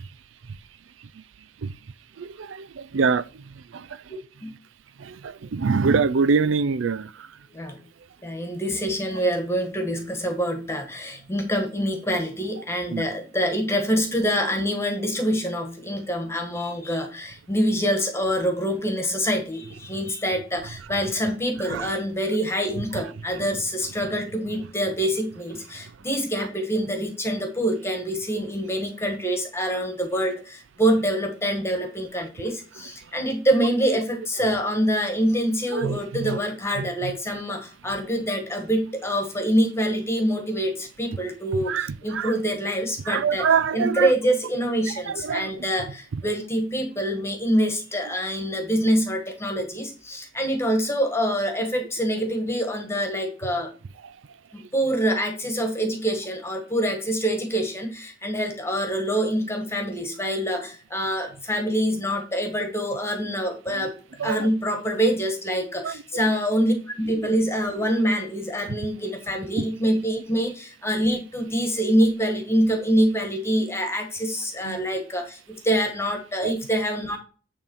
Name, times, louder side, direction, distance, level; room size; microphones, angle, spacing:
voice 1, 2.2-3.3 3.7-3.9 5.0-7.1 12.9-13.0 21.6-22.0 22.3-22.4 22.8-23.0 34.4-34.6 35.7-36.4 36.8-37.1 41.6-42.3 43.0-44.1 45.1-46.2 63.7-63.9 64.2-64.5 65.8-66.0 67.2-67.3 68.7-68.8 69.6-69.7 74.6-74.8 76.4-76.5, right 5 dB, 80° right, 0.5 m, -25 dB
voice 2, 8.2-43.5 43.7-53.7 54.5-63.9 64.2-77.2, equal, 15° left, 1.4 m, -25 dB
9.8 x 3.6 x 5.4 m
head